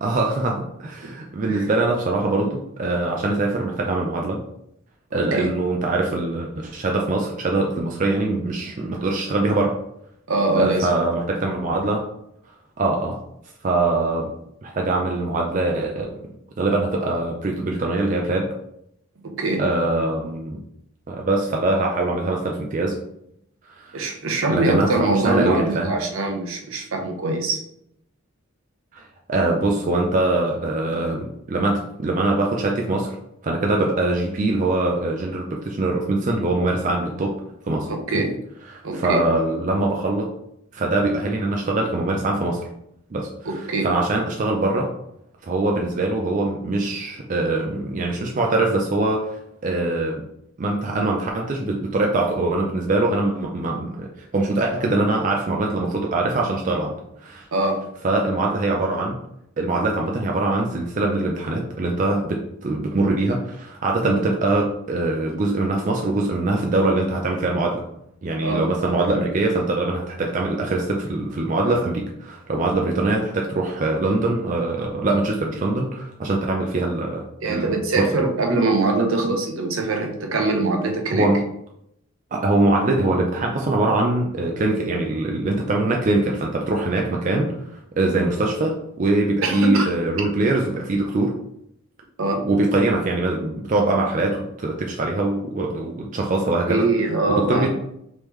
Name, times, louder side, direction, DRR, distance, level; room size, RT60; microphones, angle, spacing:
voice 1, 0.0-4.4 5.1-9.7 10.6-12.0 12.8-13.2 13.6-14.3 14.6-16.1 16.6-18.5 19.6-20.6 21.1-22.9 23.7-24.0 24.5-25.9 28.9-29.0 29.3-33.1 33.4-37.3 37.6-37.9 38.1-38.3 38.7-40.3 40.7-42.6 43.1-44.9 45.4-49.4 49.6-50.2 50.6-56.9 57.2-57.5 58.0-59.2 59.6-67.8 68.2-78.1 81.1-81.4 82.3-91.4 92.4-96.9 97.3-97.7, right 2 dB, 35° right, 0 dB, 0.4 m, -23 dB
voice 2, 5.1-5.5 10.3-10.9 19.2-19.6 23.9-27.6 37.9-38.3 38.8-39.2 43.5-43.9 57.5-57.8 68.4-68.6 77.4-81.3 89.4-89.9 92.2-92.4 96.7-97.7, right 2 dB, 70° right, 3 dB, 0.7 m, -23 dB
3.5 x 3.1 x 3.1 m, 0.77 s
head